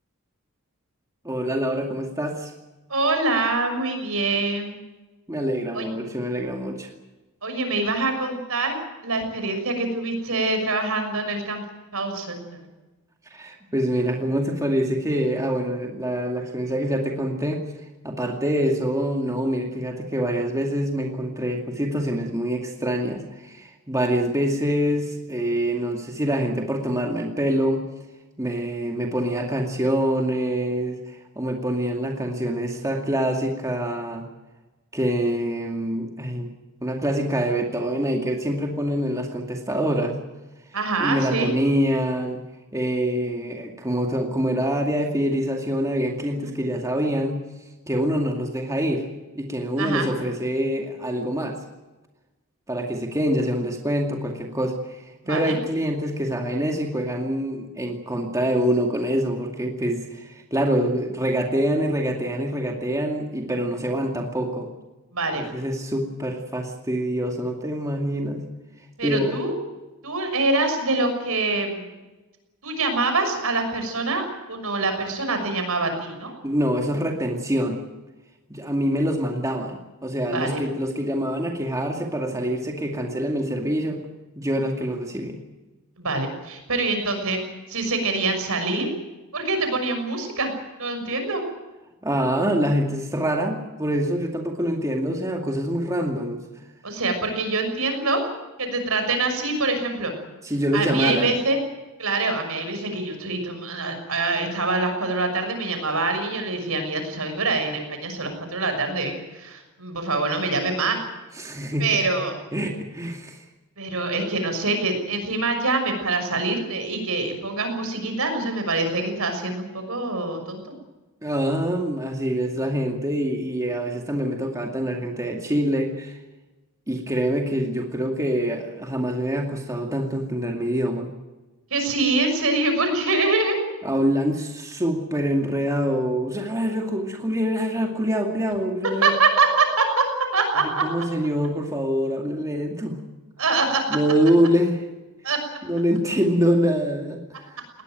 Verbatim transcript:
Hola Laura, ¿cómo estás? Hola, muy bien. Me alegra Oy- mucho, me alegra mucho. Oye, me ibas a contar la experiencia que tuviste trabajando en el Camp Call Center. Pues mira, ¿cómo te parece que, ah, bueno, la, la experiencia que ya te conté, aparte de eso, no, mira, fíjate que varias veces me encontré con situaciones muy extrañas. Varias veces, eh, no sé si la gente por tomarme el pelo me, me ponía canciones o me ponían la canción esta clásica que, mm, ay, una clásica de Beethoven ahí que siempre ponen en las contestadoras y Ajá, me la sí. ponían. Eh, como, to- como era área de fidelización, había clientes que ya sabían que uno no los deja ir y que uno les Ajá. ofrece algo más para que se queden, ya sea un descuento, cualquier cosa. Pero hay Vale. clientes que saben eso y juegan en contra de uno con eso, porque pues, claro, regatean y regatean y regatean, y, pero no se van tampoco. Vale. Entonces es súper fastidioso, no te imaginas. Pero Digo, tú, tú eras de los que mm, tú llamabas a las personas o no, la persona te llamaba a ti, ¿no? no, eso es retención. A mí me los mandaban. O sea, los Vale. que, los que llamaban a quejarse para salirse, que cancelen el servicio, yo era el que los recibía. Vale. Pero y entonces, si se querían salir, ¿por qué te ponían música? No lo entiendo. Ah, la gente es rara, por eso yo tampoco lo entiendo, o sea, cosas muy randoms. O sea, porque yo entiendo que te traten así, por ejemplo, Si yo los a mí hay llamara, veces, claro, a mí hay veces que yo estoy tomada, a- estaba a las cuatro de la tarde, me llamaba alguien y yo le decía, mira, tú sabes qué hora es, en España son las cuatro de la tarde, mm, por favor, no me llames más. Pero, pero es que no sé, que encima llames para salirte y que pongas musiquita, no sé, me parece que estás siendo un poco tonto. ah, así es la gente y, y a veces también me tocaba tener gente de Chile y créeme que yo creo que jamás me había costado tanto entender mi idioma. Que sí, en serio, ¿por qué? Hablan súper enredado, o sea, culiao, culiao, así como señor, por favor, hable lento, module, no le entiendo nada.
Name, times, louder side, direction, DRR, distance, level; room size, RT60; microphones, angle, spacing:
voice 1, 1.2-2.5 5.3-6.9 13.3-17.6 18.0-27.8 28.4-34.3 34.9-36.5 36.8-40.2 41.0-42.4 42.7-47.4 47.9-49.1 49.4-51.6 52.7-64.7 65.4-68.4 69.0-69.4 76.4-77.8 78.5-84.0 84.4-85.4 92.0-96.4 100.4-101.3 111.4-112.0 112.5-113.4 121.2-126.2 126.9-131.1 133.8-139.1 140.6-143.0 143.9-144.9 145.6-147.6, equal, 15° right, 2 dB, 2.3 m, -25 dB
voice 2, 2.9-4.8 5.7-5.9 7.4-8.7 9.0-11.6 11.9-12.6 40.7-41.5 46.4-46.5 49.8-50.1 55.2-55.6 65.1-65.4 69.0-69.5 70.0-71.9 72.6-74.2 74.5-76.3 80.3-80.6 86.0-87.4 87.7-88.9 89.3-90.5 90.8-91.4 96.8-98.2 98.6-100.1 100.7-101.6 102.0-111.0 111.8-112.3 113.8-120.7 131.7-133.6 139.0-140.0 140.3-140.8 143.4-143.8 145.2-145.4, right 3 dB, 70° right, 6 dB, 6.3 m, -24 dB
20.0 x 19.0 x 9.2 m, 1.1 s
head